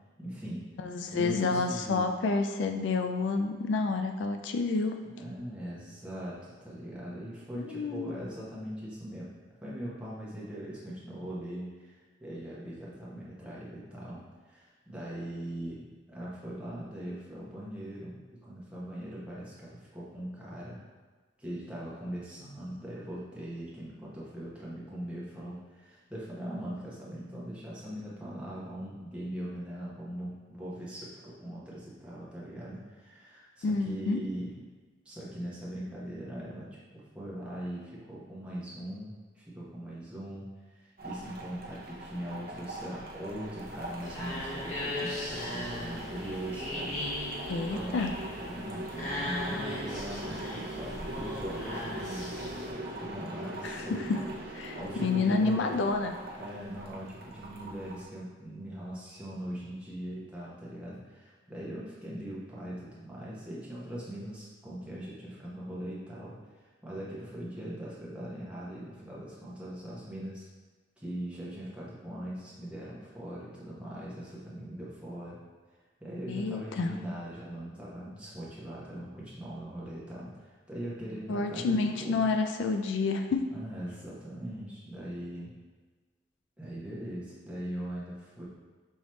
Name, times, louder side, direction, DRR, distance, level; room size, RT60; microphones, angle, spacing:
voice 1, 0.2-0.6 1.1-2.0 5.0-9.3 9.6-20.8 21.4-34.5 35.0-40.5 40.7-46.9 47.5-48.1 48.4-54.3 54.7-55.8 56.4-70.5 71.0-75.4 76.0-82.2 83.5-85.5 86.6-88.4, right 1 dB, 5° right, -8 dB, 1.1 m, -41 dB
voice 2, 0.8-4.9 7.5-8.2 33.6-34.2 47.5-48.1 53.6-53.8 54.1-54.2 54.6-56.1 76.3-77.0 81.3-83.4, left 3 dB, 75° left, 6 dB, 0.3 m, -29 dB
sound 1, 41.0-58.0, right 1 dB, 55° right, 0.6 m, -42 dB
sound 2, 43.6-52.7, left 1 dB, 40° left, 1.3 m, -38 dB
5.5 x 3.0 x 3.1 m, 1.4 s
head